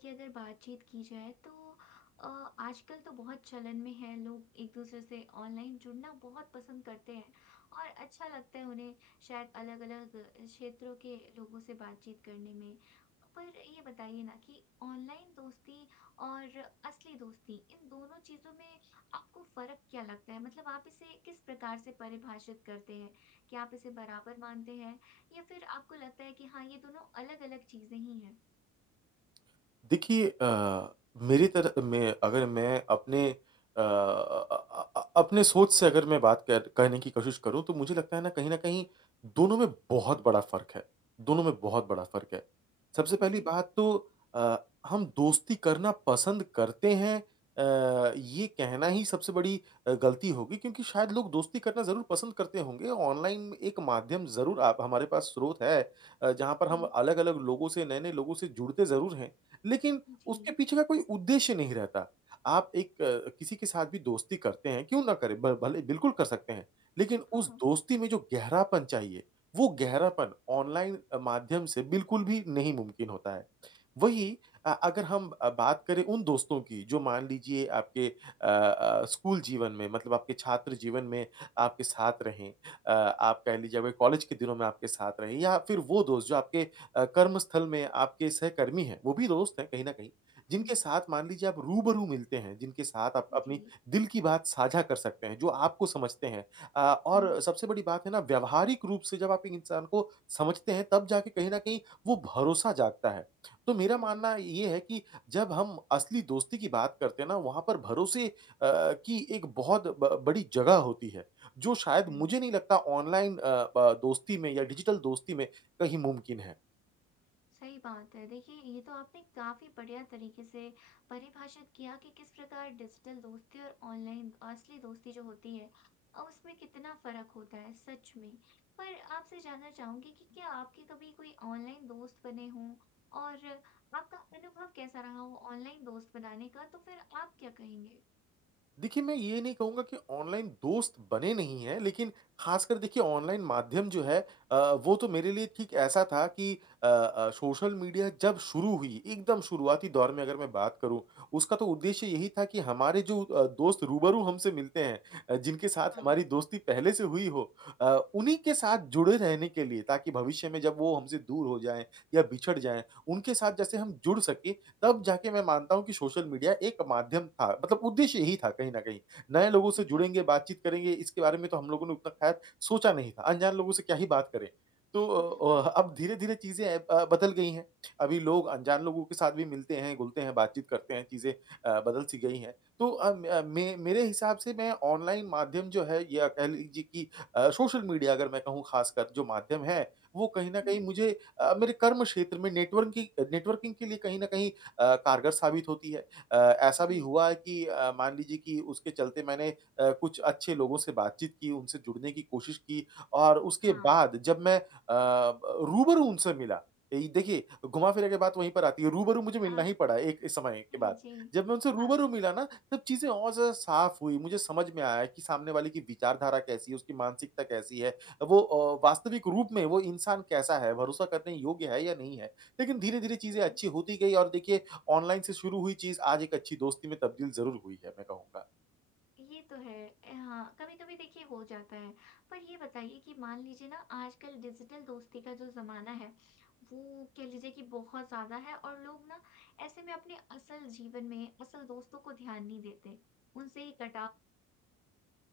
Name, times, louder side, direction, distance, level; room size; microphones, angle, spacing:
voice 1, 0.0-13.1 13.3-28.4 43.2-43.5 56.7-56.9 60.1-60.5 67.3-67.6 90.5-90.8 93.3-93.7 97.1-97.4 103.9-104.3 112.0-112.4 117.5-125.9 126.1-132.8 133.1-138.0 155.9-156.2 169.8-170.1 175.1-175.6 190.6-190.8 196.9-197.1 203.6-203.9 209.4-209.7 210.7-211.3 211.8-212.0 223.3-223.6 229.2-243.0 243.3-244.1, left 8 dB, 70° left, 1.0 m, -48 dB
voice 2, 29.9-30.9 31.2-33.3 33.8-38.9 39.4-40.8 41.2-42.4 42.9-44.0 44.3-47.2 47.6-49.6 49.9-59.3 59.6-60.0 60.3-62.1 62.4-66.6 67.0-69.2 69.5-73.4 74.0-74.4 74.6-90.1 90.5-93.6 93.9-100.0 100.3-101.8 102.1-103.2 103.7-105.0 105.3-108.3 108.6-111.2 111.6-115.5 115.8-116.5 138.8-142.1 142.4-144.2 144.5-146.6 146.8-161.8 162.1-164.5 164.8-172.3 172.6-174.5 174.9-182.5 182.8-189.9 190.1-206.6 206.9-210.9 211.3-222.3 222.6-228.4, right 5 dB, 10° right, 0.3 m, -30 dB
3.3 x 2.9 x 4.2 m
hypercardioid pair, 60°, 42 cm